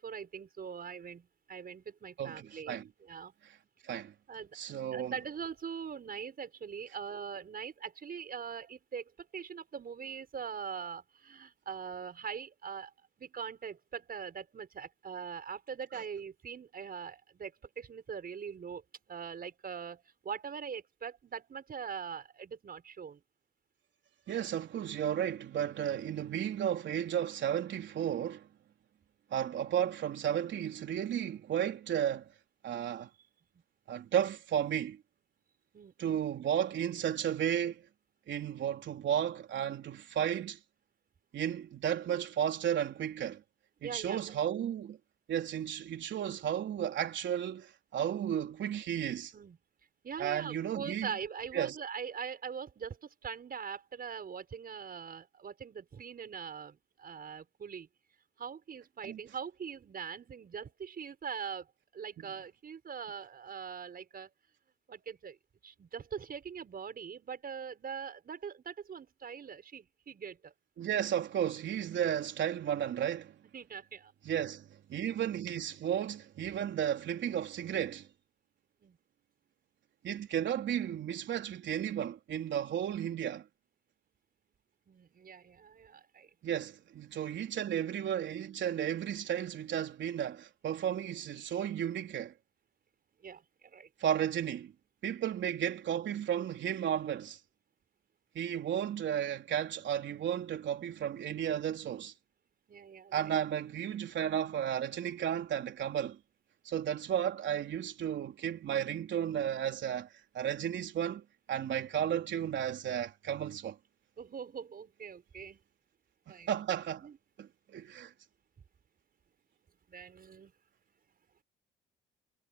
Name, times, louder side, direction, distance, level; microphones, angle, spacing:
voice 1, 0.0-3.3 4.3-4.6 4.9-12.9 13.2-18.8 19.1-23.2 35.7-36.2 43.8-44.3 49.3-49.6 50.0-57.9 58.4-64.3 64.9-65.4 65.6-70.5 73.5-74.1 78.8-79.0 84.9-86.3 93.2-93.9 102.7-103.3 114.2-115.6 116.3-116.5 117.0-117.2 119.9-120.5, right 7 dB, 50° right, 6.7 m, -42 dB
voice 2, 2.2-2.9 3.8-4.1 4.5-5.1 24.3-28.5 29.3-32.3 32.6-33.1 33.9-35.0 36.0-37.9 38.3-40.6 41.3-43.4 43.8-45.0 45.3-49.3 50.2-51.1 51.5-51.8 59.0-59.2 62.2-62.3 70.8-73.4 74.2-78.1 80.0-83.5 86.4-92.3 94.0-94.7 95.0-97.4 98.3-102.1 103.1-106.2 106.6-113.8 116.5-117.1 117.4-118.1, right 9 dB, 65° right, 3.9 m, -33 dB
cardioid pair, 90°, 20 cm